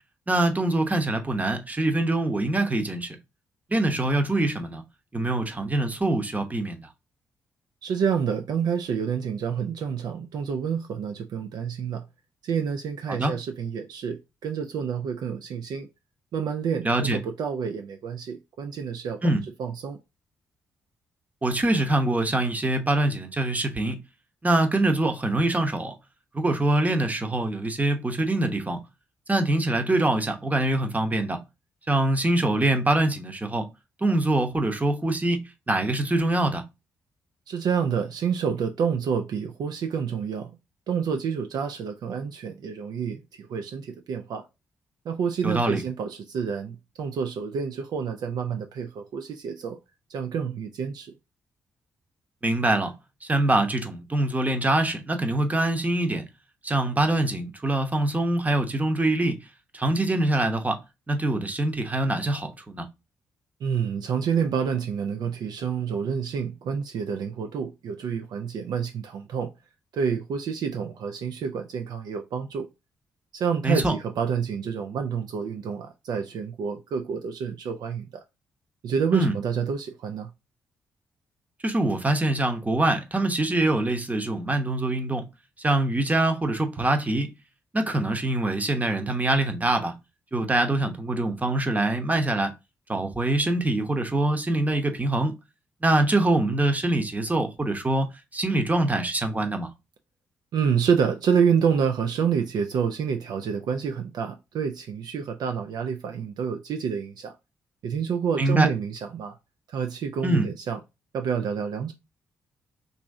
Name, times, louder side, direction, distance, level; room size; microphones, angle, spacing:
voice 1, 0.3-3.2 3.7-4.8 5.1-6.8 13.1-13.3 16.8-17.2 19.2-19.4 21.4-24.0 24.4-25.9 26.3-28.8 29.3-31.4 31.9-33.7 34.0-35.4 35.7-36.6 45.4-45.8 52.4-52.9 53.2-56.2 56.6-59.4 59.7-60.8 61.1-62.9 73.6-73.9 79.1-79.3 81.6-85.3 85.6-87.3 87.7-89.9 90.3-92.5 92.9-95.4 95.8-98.1 98.3-99.7 108.4-108.7 110.2-110.5, right 2 dB, 20° right, 0.9 m, -24 dB
voice 2, 7.8-12.1 12.4-15.9 16.3-19.2 19.6-20.0 37.5-40.5 40.9-44.5 45.1-49.8 50.1-51.1 63.6-69.5 69.9-72.7 73.3-78.2 78.8-80.3 100.5-107.4 107.8-109.4 109.7-110.8 111.1-111.9, right 6 dB, 60° right, 0.4 m, -28 dB
3.0 x 2.6 x 3.5 m
hypercardioid pair, 40°, 8 cm